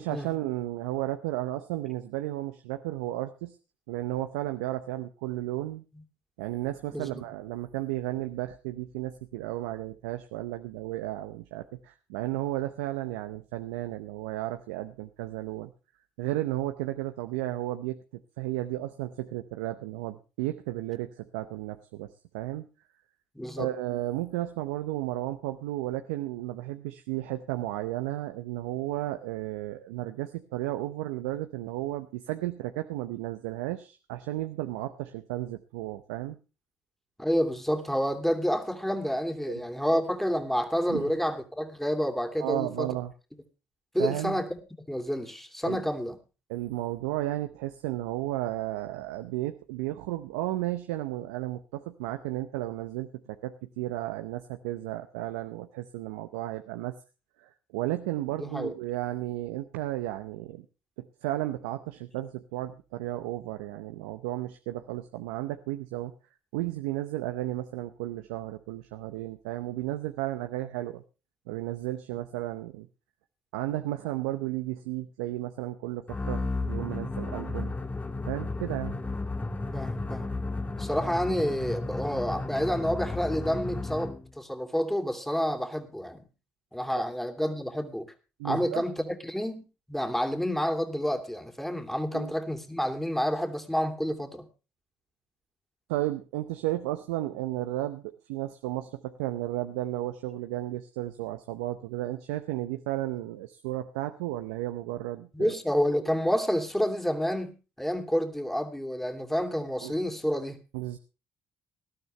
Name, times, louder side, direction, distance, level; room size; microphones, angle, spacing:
voice 1, 0.0-3.6 3.9-5.8 6.4-15.7 16.2-22.7 23.6-36.4 39.5-39.6 39.9-40.0 40.9-41.1 42.4-43.1 44.0-44.4 45.6-45.8 46.5-56.9 57.7-60.7 61.2-66.1 66.5-71.0 71.5-72.9 73.5-77.7 78.3-79.0 88.4-88.8 92.1-92.3 95.9-105.5 109.8-109.9 110.7-111.0, right 15 dB, 90° right, 0.7 m, -33 dB
voice 2, 6.9-7.2 23.3-23.7 37.2-42.9 43.9-44.5 44.9-46.2 58.4-58.7 79.7-80.2 80.8-86.2 86.7-88.1 88.4-94.4 105.3-110.6, equal, 5° left, 2.9 m, -29 dB
sound 1, 76.1-84.3, left 3 dB, 25° left, 1.8 m, -33 dB
19.5 x 12.0 x 3.2 m
hypercardioid pair, 55°, 6 cm